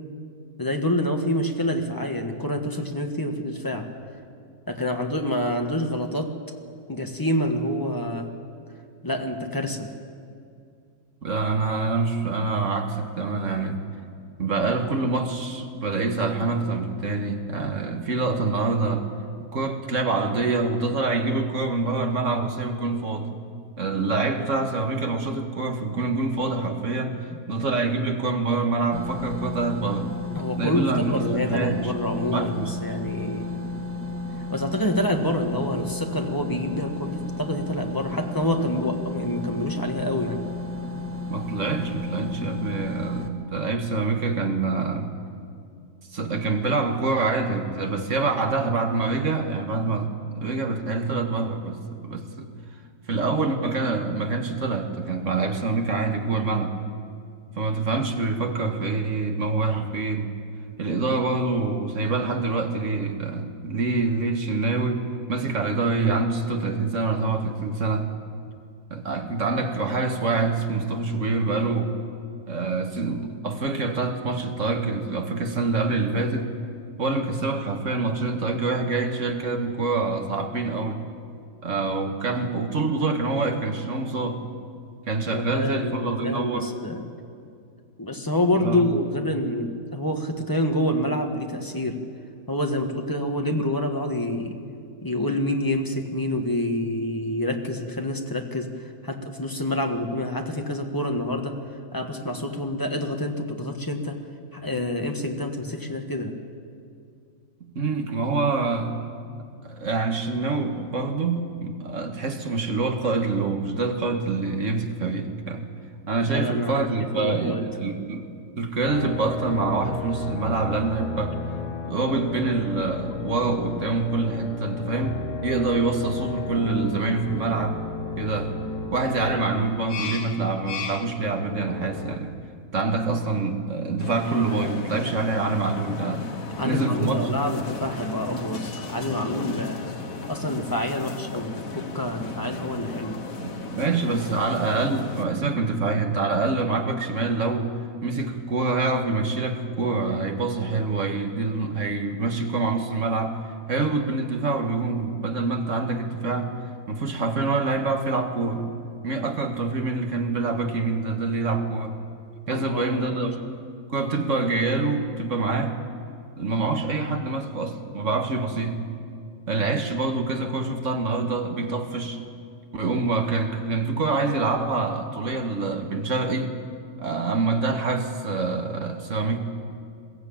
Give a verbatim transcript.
فده يدل ان هو في مشكله دفاعيه، ان الكره هتوصل شمال كتير في الدفاع. لكن ما عندوش ما عندوش غلطات جسيمه اللي هو، لا انت كارثه. لا انا انا مش انا عكسك تماما يعني. بقى كل ماتش بلاقيه سرحان اكتر من التاني. يعني في لقطة النهاردة الكورة بتتلعب عرضية وده طالع يجيب الكورة من بره الملعب وسايب الجون فاضي. اللعيب بتاع سيراميكا لو شاط الكورة في الجون، الجون فاضي حرفيا، ده طالع يجيب لي الكورة من بره الملعب فكر الكورة طلعت بره. هو ده كله يدل على ان افتكر هو ان هي طلعت زهقان. بره عموما، بس يعني بس اعتقد هي طلعت بره، اللي هو الثقه اللي هو بيجيب بيها الكوره دي، اعتقد هي طلعت بره، حتى هو كان بيوقف يعني ما كملوش عليها قوي يعني. ما طلعتش ما طلعتش يا ابني. ده لعيب سيراميكا كان كان بيلعب كورة عادي، بس هي بعدها بعد ما رجع يعني بعد ما رجع بتهيألي طلعت بره. بس بس في الأول ما كان ما كانش طلعت، ده كانت مع لعيبة سيراميكا عادي جوه الملعب. فما تفهمش بيفكر في إيه، دماغه رايحة فين. الإدارة برضه سايباه لحد دلوقتي ليه؟ ده- ليه ليه الشناوي ماسك على الإدارة إيه؟ عنده ستة وتلاتين سنة ولا سبعة وتلاتين سنة. انت عندك حارس واحد اسمه مصطفى شوبير بقاله آه، سن- افريقيا بتاعت ماتش الترجي، افريقيا السنه اللي قبل اللي فاتت، هو اللي مكسبك حرفيا ماتشين الترجي رايح جاي شايل كده بكورة صعبين قوي. آه وكان وطول البطوله كان هو واقف، كان الشناوي مصاب، كان شغال زي الفل الله جامد. ينور. بس بس هو برضو اه غير ان هو خطتين جوه الملعب ليه تأثير. هو زي ما تقول كده، هو نمر ورا بيقعد ي- يقول مين يمسك مين، وبيركز يخلي الناس تركز حتى في نص الملعب والهجوم. حتى في كذا كورة النهاردة أنا بسمع صوتهم، ده اضغط انت ما بتضغطش انت، آه، امسك ده ما تمسكش ده كده. مم، ما هو يعني الشناوي برضه تحسه مش اللي هو القائد، اللي هو مش ده القائد اللي يمسك فريق يعني. أنا لا لا، شايف القائد أنا اللي شايفه هو يبقى القائد. ال- القيادة تبقى أكتر مع واحد في نص الملعب، لأنه يبقى رابط بين ال- ورا وقدام كل حتة، أنت فاهم، يقدر يوصل صوته لكل زمايله في الملعب كده. واحد زي علي معلول برضه ليه ما تلعب ما تلعبوش ليه؟ عبودي أنا حاسس يعني أنت عندك أصلا الدفاع كله بايظ، ما تلعبش علي علي معلول ده علي نزل في معلول لو ماتش. لعب الدفاع هيبقى أفضل. علي معلول أصلا دفاعيا وحش أوي، فكة دفاعيا هو اللي حلو. ماشي بس على الأقل سيبك من الدفاعية، أنت على الأقل معاك باك شمال لو مسك الكورة هيعرف يمشي لك الكورة، هيباصي حلو، هيدي- هيمشي الكورة مع نص الملعب، هيربط بين الدفاع والهجوم، بدل ما أنت عندك الدفاع مفيهوش حرفيا ولا لعيب بيعرف يلعب كورة. مين أكرم توفيق مين اللي كان بيلعب باك يمين؟ ده ده اللي يلعب كورة. ياسر أيوة إبراهيم ده ده الكورة بتبقى جاية له بتبقى معاه، ما معهوش أي حد ماسكه أصلا، ما بيعرفش يباصيها. العش برضه كذا كورة شفتها النهاردة بيطفش ويقوم. كان كان في كورة عايز يلعبها طولية ل- بن شرقي، آه، أما اداها الحارس آه، سيراميكا.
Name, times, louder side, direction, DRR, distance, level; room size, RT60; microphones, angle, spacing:
voice 1, 0.6-3.9 4.7-6.3 6.9-8.3 9.0-9.9 27.3-27.4 30.3-33.5 34.5-40.4 85.3-87.0 88.0-92.0 92.5-94.6 95.0-101.6 101.9-104.2 104.5-106.3 116.3-116.9 117.1-117.7 136.6-139.8 140.3-143.2 144.1-144.2 162.5-163.2 163.5-163.6, left 1 dB, 15° left, 4 dB, 1.4 m, -27 dB
voice 2, 11.2-13.8 14.4-19.1 19.4-23.3 23.8-30.1 30.6-31.9 32.3-32.7 41.3-45.1 46.1-52.5 53.1-56.8 57.6-60.3 60.8-68.1 68.9-71.9 72.5-76.5 77.0-81.0 81.6-84.4 85.1-86.7 88.6-88.9 107.6-109.1 109.6-115.7 116.1-118.3 118.6-121.4 121.8-127.8 128.2-128.5 128.9-132.4 132.7-136.3 136.6-137.4 143.4-147.7 148.0-153.4 153.7-156.6 156.9-158.7 159.0-162.0 162.5-163.5 163.9-165.8 166.4-168.8 169.5-172.2 172.7-176.5 177.0-179.4, right 3 dB, 50° right, 5 dB, 1.9 m, -26 dB
sound 1, 28.9-43.3, left 2 dB, 10° right, 1.3 m, -33 dB
sound 2, 118.8-132.2, left 5 dB, 75° left, 1.6 m, -34 dB
sound 3, 134.0-145.2, left 3 dB, 55° left, 1.8 m, -35 dB
21.5 x 15.0 x 8.7 m, 2.4 s
omnidirectional pair, 1.8 m